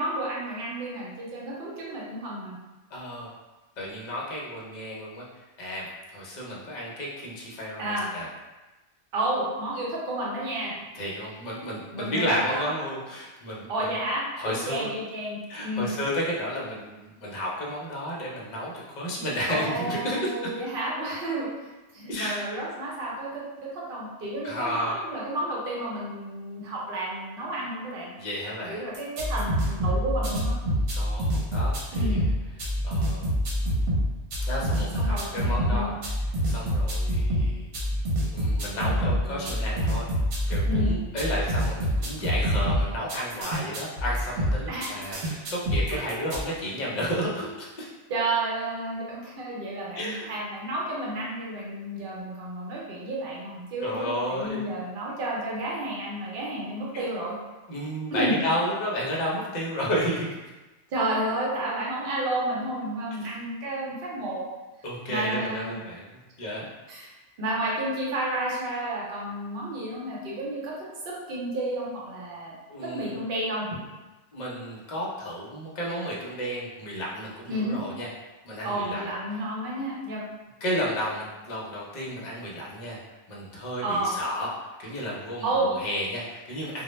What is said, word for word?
món đồ ăn bạn ăn đi nè, cho cho nó phấn chấn lại tinh thần nè. Ờ, tự nhiên nói cái quên ngang luôn á. À, hồi xưa mình có ăn cái Kimchi fried rice À. nè. Ồ, món yêu thích của mình đó nha. Thiệt hông? Mình mình mình Mình biết mê làm món đó lắm. luôn. Mình Ồ, vậy mình hả? hồi Y xưa chang, y chang, hồi ừm. xưa tới cái nỗi là mình mình học cái món đó để mình nấu cho crush mình ăn. Ồ, vậy hả? Wow! Rồi rồi crush nói sao? Có có có thích hông? Kiểu giống như cái món Ờ. là cái món đầu tiên mà mình học làm nấu ăn luôn đó bạn, Vậy hả kiểu bạn? là cái cái thành tựu của mình luôn á. Ồ, đó, thì, Ừm. ờ đó, xong rồi mình Xong học rồi cái món ừm. đó, xong rồi, ừm, mình nấu cho crush mình ăn thôi, kiểu, Ừm. cũng ý là sao mà mình cũng dại khờ mình nấu ăn hoài vậy đó, ăn xong rồi tới lúc mà À. tốt nghiệp cái hai đứa hông nói chuyện nhau nữa. Trời ơi! Ô kê, vậy là bạn thà bạn nấu cho mình ăn đi, bạn giờ mình còn ngồi nói chuyện với bạn hông? Chứ Trời chứ tự nhiên ơi! giờ nấu cho cho gái Hàn ăn là gái Hàn đi mất tiêu rồi. Ừm, bạn ở đâu? Lúc đó bạn ở đâu mất tiêu rồi? Trời ơi! Tại bạn hổng alo mình thôi mình qua mình ăn cái phát một. Ô kê, để mình Mà alo bạn. Dạ. mà ngoài Kimchi fried rice ra là còn món gì nữa hông nè? Kiểu giống như có thích súp kim chi hông? Hoặc là thích mì Ừm. tương đen hông? Mình có thử m cái món mì tương đen, mì lạnh mình cũng Ừm thử hứm. rồi nha, mình ăn mì Ồ, mì lạnh. lạnh ngon đó nha. Yeah. Cái lần đầu mình lần đầu tiên mình ăn mì lạnh nha, mình hơi bị Ờ. sợ, kiểu như là, vô mùa Ồ! hè nha, kiểu như, ăn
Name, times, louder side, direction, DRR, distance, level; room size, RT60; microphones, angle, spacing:
voice 1, 0.0-2.6 7.8-8.1 9.1-10.7 11.9-12.9 13.7-15.9 19.5-21.5 21.9-28.1 28.7-30.6 31.9-32.2 35.0-35.9 38.7-39.5 40.7-40.9 44.7-44.9 45.9-46.0 48.1-57.4 58.1-58.4 60.9-64.4 65.1-65.8 66.9-67.1 67.4-70.8 71.0-72.5 72.8-73.7 77.5-77.8 78.6-80.3 83.8-84.1 85.4-85.7, right 1 dB, 55° right, -4 dB, 0.8 m, -31 dB
voice 2, 2.9-3.3 3.8-5.3 5.6-8.3 10.9-14.0 14.3-14.9 15.5-20.5 22.1-22.5 24.4-25.0 28.1-28.8 30.9-32.3 32.8-33.3 34.5-35.9 36.4-37.7 38.3-40.1 40.5-47.9 50.0-50.3 53.8-54.6 56.9-57.0 57.7-60.4 64.8-66.1 66.4-66.6 72.7-73.2 74.3-78.1 78.4-79.0 80.6-83.0 83.3-86.8, equal, 50° left, -4 dB, 0.6 m, -32 dB
sound 1, 28.9-46.4, equal, 80° right, 0.9 m, -26 dB
2.2 x 2.0 x 3.0 m, 1.1 s
omnidirectional pair, 1.2 m